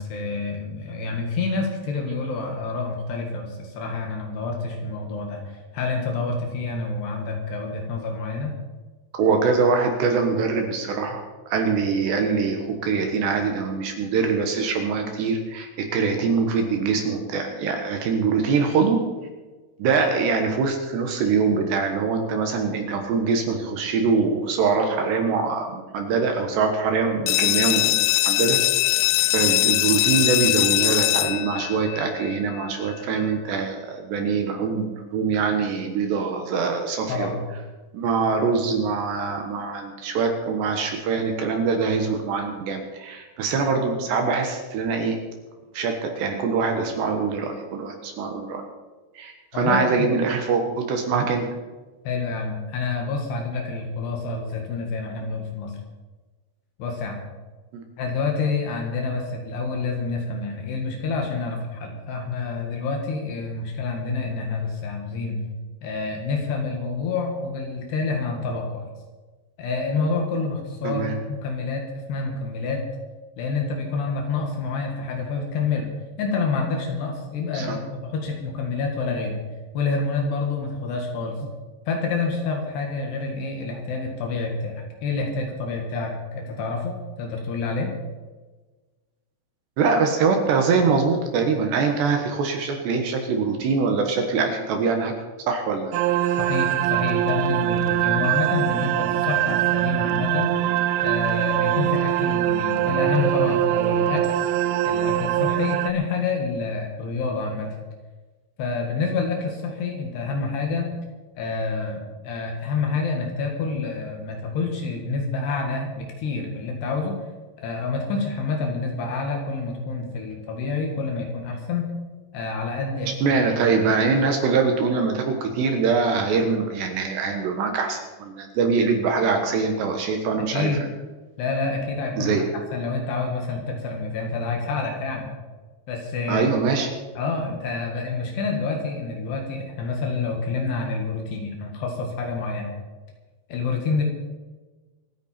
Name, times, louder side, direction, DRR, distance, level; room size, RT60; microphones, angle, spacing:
voice 1, 0.0-8.5 37.1-37.4 49.5-50.1 52.1-55.7 56.8-57.2 58.0-65.4 65.8-68.9 69.6-71.0 71.3-72.8 73.4-75.9 76.2-79.4 79.7-81.4 81.9-87.9 96.4-100.6 101.0-104.3 104.9-107.8 108.6-111.0 111.4-117.2 117.6-121.9 122.3-123.4 130.5-130.8 131.4-135.3 135.9-136.5 136.7-136.9 137.2-142.8 143.5-144.0, left 4 dB, 65° left, 2 dB, 3.5 m, -28 dB
voice 2, 9.2-11.2 11.5-19.0 19.8-28.0 28.3-28.6 29.2-37.3 37.9-45.2 45.7-48.6 49.2-51.5 57.7-57.8 70.8-71.1 77.5-77.8 89.8-95.1 95.5-95.9 123.2-130.7 132.2-132.4 136.3-136.9, right 5 dB, 65° right, 4 dB, 3.2 m, -23 dB
sound 1, 27.3-32.7, left 18 dB, 80° left, 3.0 m, -21 dB
sound 2, 95.9-105.9, right 13 dB, 85° right, 2.6 m, -23 dB
26.0 x 9.5 x 4.4 m, 1.3 s
omnidirectional pair, 5.8 m